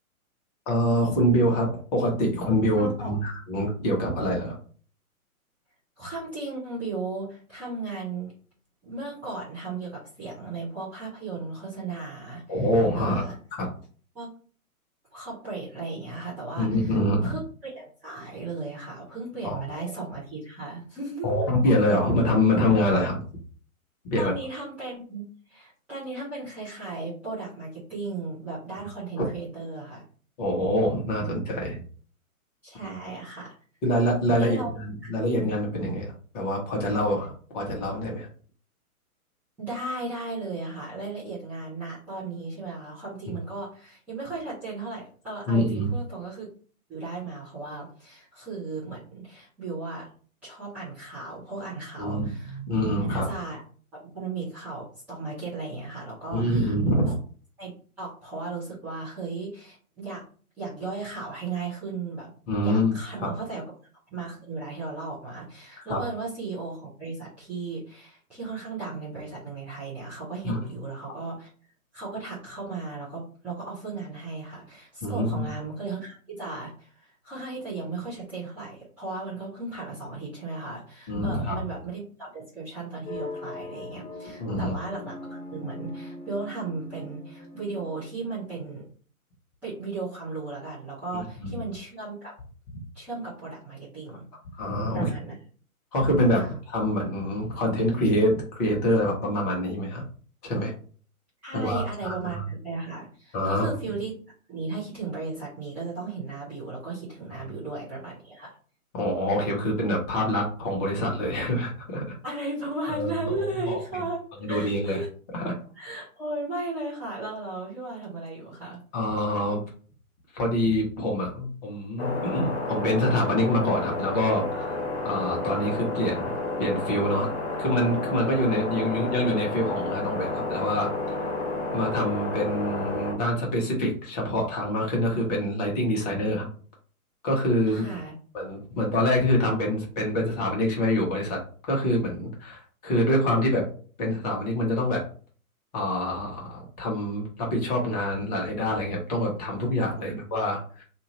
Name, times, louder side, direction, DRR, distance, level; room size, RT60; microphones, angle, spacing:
voice 1, 0.7-4.6 12.5-13.2 13.6-13.7 16.6-17.3 19.4-19.9 21.2-23.2 24.0-24.3 29.2-29.3 30.4-31.8 32.8-32.9 33.8-38.3 43.3-43.4 45.5-45.9 52.0-53.3 56.3-57.2 62.5-63.3 65.9-66.0 70.4-70.6 75.0-75.5 81.1-81.6 84.4-84.7 91.1-91.5 94.6-95.1 95.9-100.0 100.4-100.7 101.5-102.4 103.3-103.7 107.5-107.6 108.9-112.0 112.9-113.8 114.4-115.0 115.3-115.5 118.9-119.6 120.3-124.8 125.0-126.3 126.6-127.3 127.6-131.1 131.7-136.5 137.2-137.8 138.3-143.6 144.0-145.0 145.7-150.8, left 1 dB, 25° left, -1 dB, 1.0 m, -25 dB
voice 2, 2.7-3.1 6.0-8.3 8.8-13.4 14.1-14.3 15.1-21.4 24.2-30.0 32.6-33.5 34.4-34.7 35.0-35.1 39.6-46.5 46.9-50.1 50.4-52.6 53.1-53.6 53.9-56.7 57.0-57.1 57.6-60.2 60.6-62.3 62.6-63.6 64.1-71.5 71.9-88.8 89.6-92.3 92.9-94.2 94.9-95.4 96.3-96.5 101.4-104.1 104.5-108.6 112.2-115.1 115.7-118.8 137.7-138.1 150.0-150.2, right 3 dB, 5° right, -15 dB, 0.5 m, -36 dB
sound 1, 83.0-88.5, left 2 dB, 60° left, 1.0 m, -41 dB
sound 2, 122.0-133.1, left 2 dB, 45° left, 1.3 m, -31 dB
2.8 x 2.4 x 2.9 m, 0.43 s
figure-of-eight pair, 125°, 44 cm